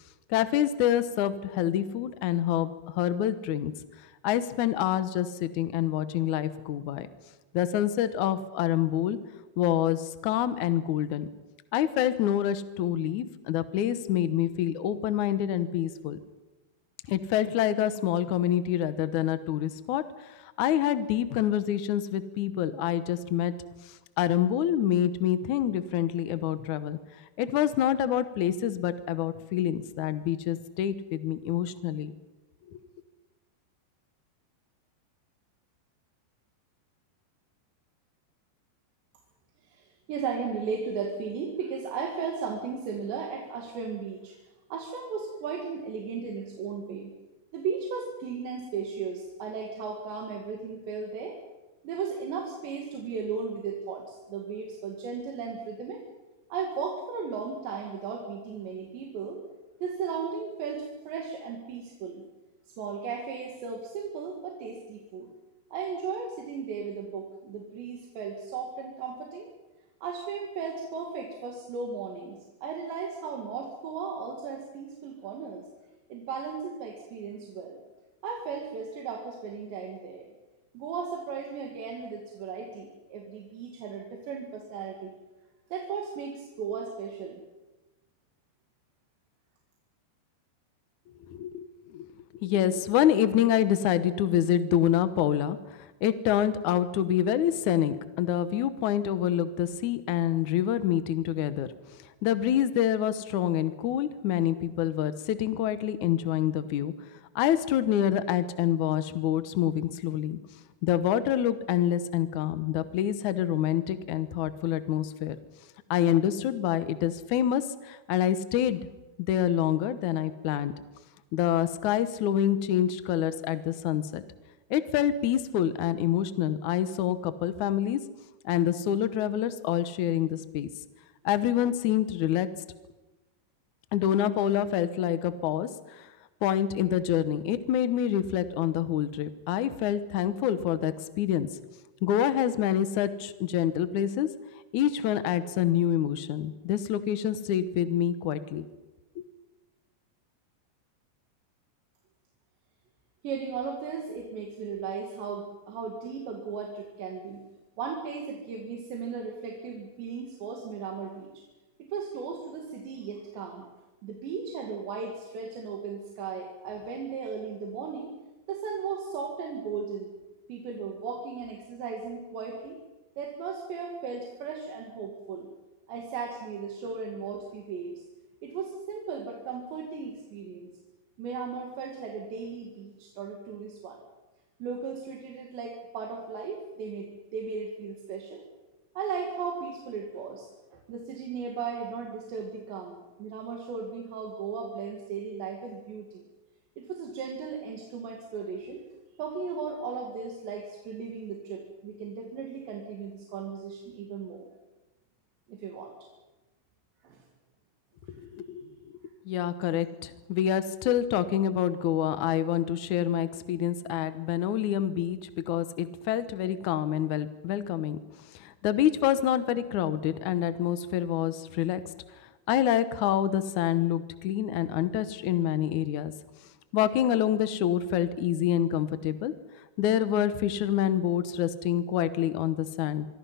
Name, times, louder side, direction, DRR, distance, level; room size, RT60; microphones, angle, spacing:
voice 1, 0.3-3.7 4.2-7.1 7.5-9.2 9.6-11.3 11.7-16.2 17.1-23.5 23.8-27.0 27.4-32.1 91.3-92.1 92.3-101.7 102.2-106.9 107.3-110.4 110.8-115.4 115.9-118.8 119.2-120.7 121.3-124.2 124.7-128.0 128.4-130.7 131.2-132.5 133.9-136.1 136.4-141.5 142.0-144.3 144.7-148.7 149.2-149.3 208.2-208.6 209.2-218.0 218.3-221.8 222.5-226.1 226.7-229.3 229.8-233.1, left 11 dB, 80° left, 12 dB, 1.7 m, -27 dB
voice 2, 39.7-44.3 44.7-47.1 47.5-51.4 51.8-56.0 56.5-59.4 59.8-62.3 62.8-65.3 65.7-69.5 70.0-75.7 76.1-77.8 78.2-80.3 80.7-85.1 85.7-87.4 153.2-157.5 157.8-161.3 161.8-163.7 164.0-168.2 168.5-170.1 170.5-172.8 173.2-175.5 175.9-177.9 178.4-180.7 181.2-184.0 184.6-188.4 189.0-196.2 196.8-198.8 199.2-204.5 205.5-205.9 207.0-207.2, right 6 dB, 80° right, 1 dB, 4.4 m, -36 dB
25.0 x 24.5 x 5.7 m, 1.1 s
omnidirectional pair, 5.0 m